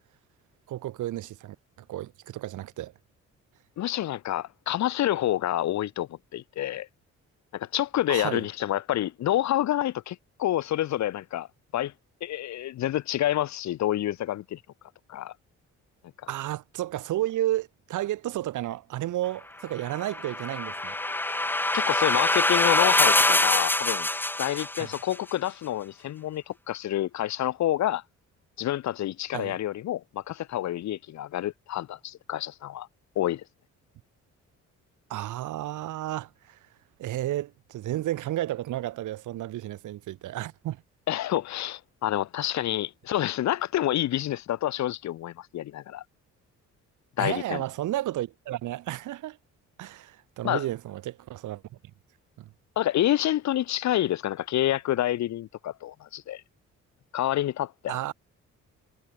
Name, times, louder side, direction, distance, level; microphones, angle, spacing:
voice 1, 0.7-2.9 8.1-8.5 16.3-21.0 24.8-24.9 29.3-29.6 35.1-36.6 37.0-40.8 47.2-49.4 49.8-51.6 52.4-52.5 57.9-58.1, right 14 dB, 80° right, 2.1 m, -32 dB
voice 2, 3.8-6.9 7.5-11.5 11.7-11.9 12.2-14.6 15.1-15.3 21.7-24.1 24.4-28.0 28.6-32.9 33.2-33.4 41.1-46.0 47.2-47.6 50.4-50.6 52.8-56.4 57.1-58.0, left 13 dB, 65° left, 0.9 m, -28 dB
sound 1, 19.9-25.1, left 2 dB, 5° left, 0.6 m, -24 dB
cardioid pair, 90°, 30 cm